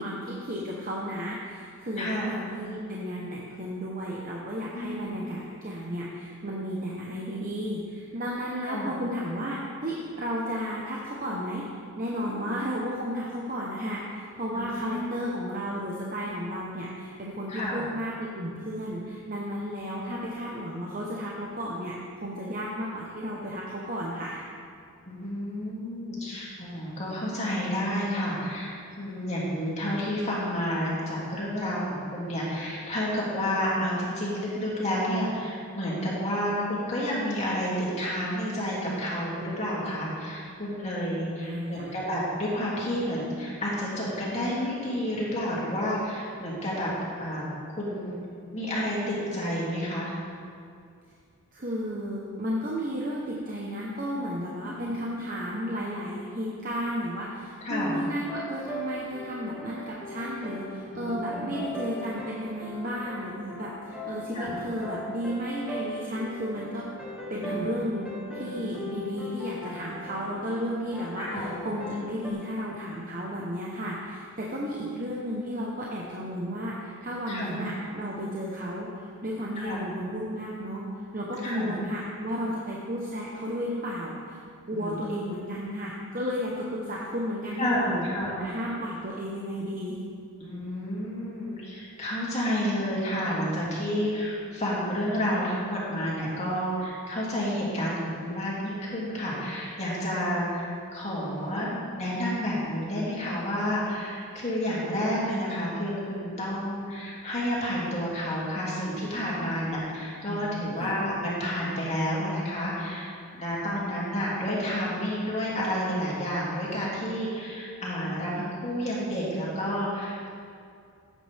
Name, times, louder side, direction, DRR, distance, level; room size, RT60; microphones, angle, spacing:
voice 1, 0.0-11.6 12.0-24.4 41.4-41.9 51.5-66.9 67.3-80.8 81.1-84.4 84.7-88.1 88.4-90.0 110.3-110.9, equal, 40° right, -4 dB, 1.0 m, -33 dB
voice 2, 2.0-2.3 4.7-5.1 8.6-8.9 12.3-12.4 14.5-15.1 17.5-17.8 20.1-20.3 25.1-46.9 47.2-48.2 48.5-50.1 54.6-54.9 57.6-58.0 60.9-61.8 64.3-64.6 67.4-67.7 68.3-68.6 71.2-71.5 77.3-77.5 79.6-79.8 81.4-81.7 84.7-85.0 87.6-88.4 90.4-113.1 113.3-120.3, equal, 30° left, -6 dB, 2.7 m, -30 dB
sound 1, 58.3-72.3, equal, 5° right, 1.4 m, -39 dB
16.0 x 8.5 x 3.5 m, 2.3 s
head